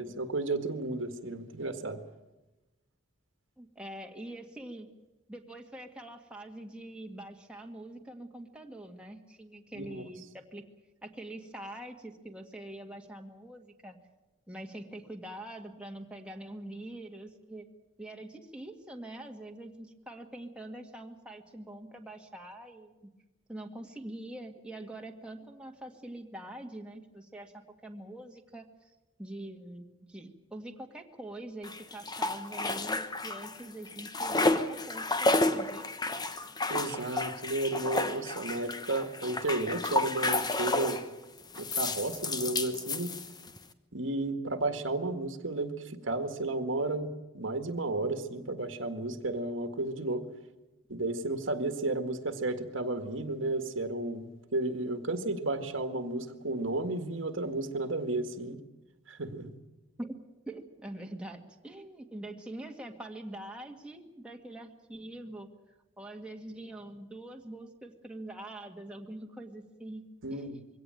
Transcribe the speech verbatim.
Isso é uma coisa de outro mundo, assim, era muito engraçado. É, e assim, depois foi aquela fase de baixar a música no computador, né? Tinha aqueles, Nossa. apli- aqueles sites que você ia baixar a música, mas tinha que ter cuidado para não pegar nenhum vírus. E, e era difícil, né? Às vezes a gente ficava tentando achar um site bom para baixar e tu não conseguia. E agora é tanto uma facilidade, né? De você achar qualquer música, de, de ouvir qualquer coisa e ficar salvo ali, que antes a gente levava tanto tempo. Exato, né? Era uma, nossa, na época a internet era uma coisa, uma carroça, digamos assim, e para baixar uma música eu lembro que ficava, sei lá, uma hora, mais de uma hora, assim, para baixar a música, era uma coisa de louco. E daí você não sabia se era a música certa que estava vindo, né? Se era um. Porque eu, eu cansei de baixar uma música com o nome e vinha outra música nada a ver, assim. É verdade. Ainda tinha assim, a qualidade daquele arquivo, ou às vezes vinham duas músicas cruzadas, alguma coisa assim. Sim.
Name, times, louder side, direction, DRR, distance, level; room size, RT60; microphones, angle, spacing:
voice 1, 0.0-2.0 9.7-10.1 36.7-41.0 41.6-43.1 43.9-50.2 50.9-58.6 59.1-59.5 70.2-70.6, right 2 dB, 80° right, 8 dB, 1.9 m, -33 dB
voice 2, 3.6-4.9 5.3-10.6 11.0-14.0 14.5-17.7 18.0-22.9 23.5-35.8 60.0-60.2 60.5-65.5 66.0-70.0 70.3-70.6, right 1 dB, 5° right, 1 dB, 1.9 m, -44 dB
sound 1, 31.6-33.6 33.9-41.1 41.5-43.6, left 2 dB, 20° left, 1.2 m, -31 dB
23.0 x 17.0 x 9.2 m, 1.0 s
head